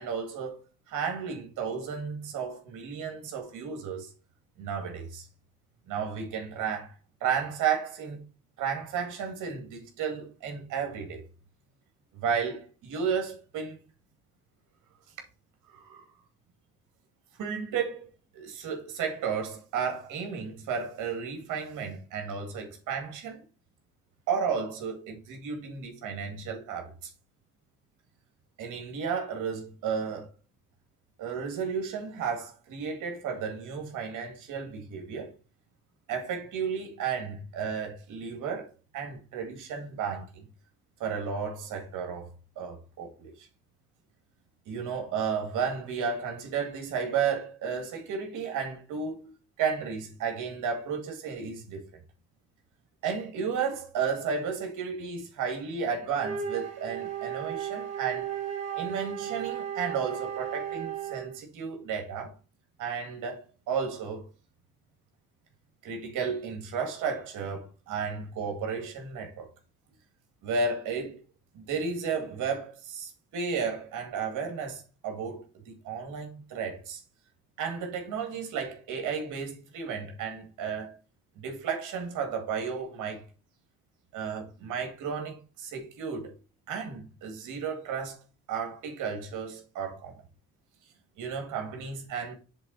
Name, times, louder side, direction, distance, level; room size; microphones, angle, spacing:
voice 1, 0.0-4.1 4.6-5.3 5.9-6.9 7.2-8.3 8.6-11.2 12.1-13.8 15.7-16.0 17.4-18.1 18.3-23.4 24.3-27.1 28.6-30.3 31.2-35.3 36.1-40.5 41.0-43.5 44.7-51.9 53.0-58.3 58.8-62.3 62.8-64.3 65.8-69.5 70.4-71.2 71.5-77.0 77.6-81.0 81.4-83.3 84.1-86.4 86.7-88.2 88.5-90.2 91.2-92.3, right 6 dB, 85° right, 2.4 m, -33 dB
Wind instrument woodwind instrument, 56.2-61.4, right 9 dB, 55° right, 4.0 m, -35 dB
7.3 x 4.0 x 4.2 m
cardioid pair, 90°, 30 cm